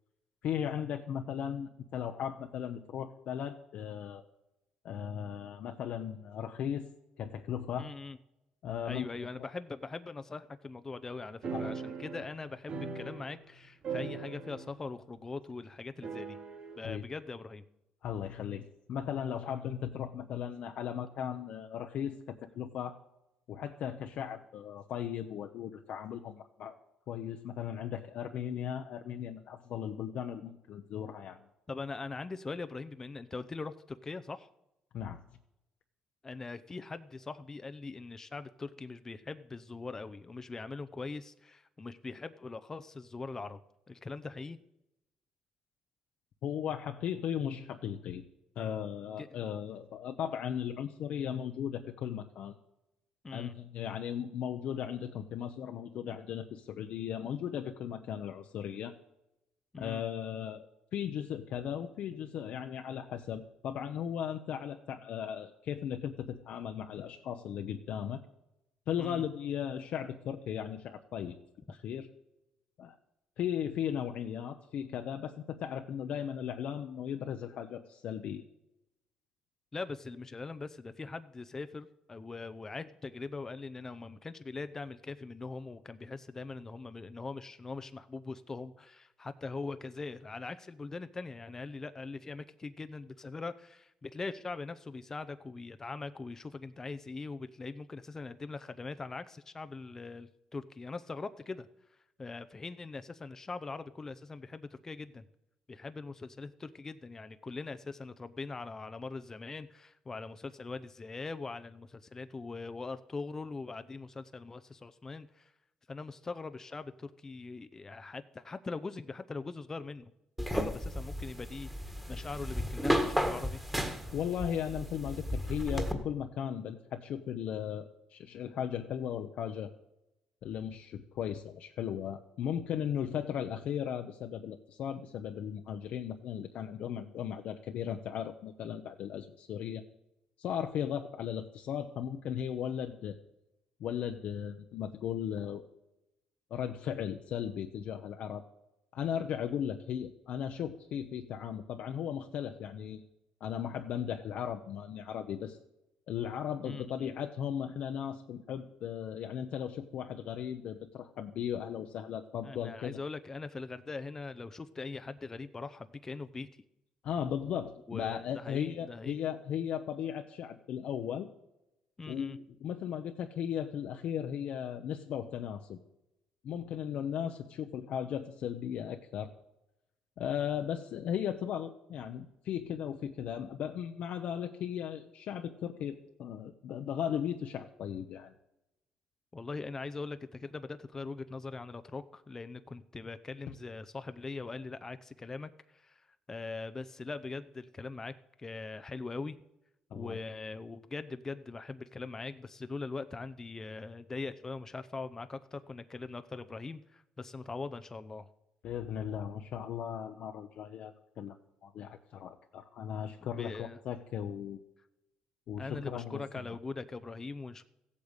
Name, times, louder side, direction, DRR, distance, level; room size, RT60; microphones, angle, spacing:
voice 1, 0.4-4.2 4.8-6.9 7.2-7.9 8.6-9.3 11.5-11.7 16.8-17.0 18.0-23.0 23.5-26.8 27.1-31.4 34.9-35.2 46.4-48.2 48.6-52.6 53.3-58.9 59.8-60.7 60.9-68.2 68.9-71.4 71.7-72.1 72.8-73.0 73.4-78.4 124.1-129.7 130.4-139.8 140.4-143.2 143.8-145.6 146.5-148.5 148.9-153.0 153.4-155.6 156.1-163.0 167.0-171.3 172.1-175.8 176.4-179.3 180.2-188.3 199.9-200.2 208.6-211.4 211.6-214.6 215.5-216.2, left 9 dB, 60° left, 5 dB, 0.9 m, -37 dB
voice 2, 7.8-8.2 8.8-16.4 16.8-17.6 31.7-34.5 36.2-43.6 43.9-44.6 49.2-49.5 53.2-53.5 59.7-60.0 69.0-69.2 79.7-101.7 102.2-105.2 105.7-115.5 115.9-120.0 120.4-121.7 122.1-123.6 156.6-157.1 162.4-166.5 167.9-169.2 172.0-172.4 189.3-196.0 196.3-198.1 198.4-199.4 199.9-208.3 213.4-213.8 215.6-217.6, left 3 dB, 20° left, 11 dB, 0.6 m, -42 dB
sound 1, 11.4-13.6 13.8-14.9 15.1-15.2 16.0-16.8, right 5 dB, 55° right, 3.3 m, -40 dB
sound 2, 120.4-125.9, equal, 5° right, 1.6 m, -34 dB
15.0 x 8.5 x 8.1 m, 0.88 s
cardioid pair, 145°, 3 cm